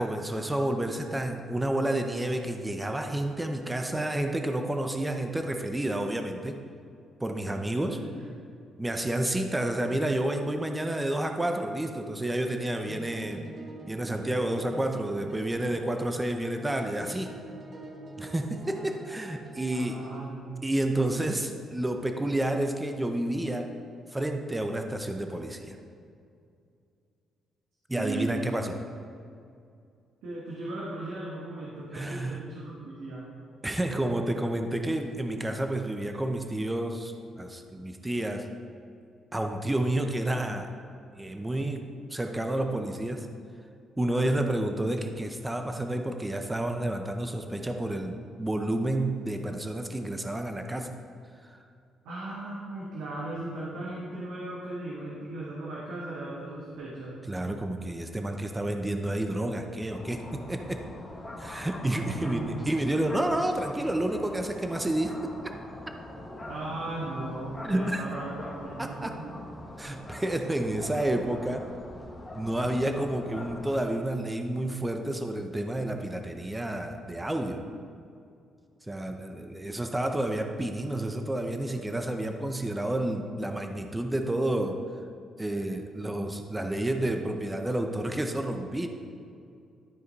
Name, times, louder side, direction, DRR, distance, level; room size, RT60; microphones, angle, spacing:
voice 1, 0.0-6.6 7.2-8.0 8.8-13.4 13.9-17.3 18.2-20.0 20.6-23.7 24.1-25.8 27.9-28.7 31.9-32.4 33.6-38.4 39.3-40.7 41.2-43.3 44.0-50.9 51.5-51.6 57.3-60.8 61.4-65.1 67.6-68.0 68.8-69.1 69.8-71.6 72.3-77.6 78.9-84.8 85.4-88.9, right 1 dB, 15° right, 4 dB, 0.7 m, -30 dB
voice 2, 7.8-8.2 19.7-20.6 28.0-28.3 30.2-33.4 52.0-57.2 62.1-62.7 66.5-69.3, right 2 dB, 85° right, -5 dB, 1.4 m, -37 dB
sound 1, 12.9-20.3, right 2 dB, 35° right, 1.4 m, -44 dB
sound 2, 59.9-73.8, left 1 dB, 15° left, 1.4 m, -43 dB
12.0 x 4.9 x 4.1 m, 2.4 s
cardioid pair, 90°, 0 cm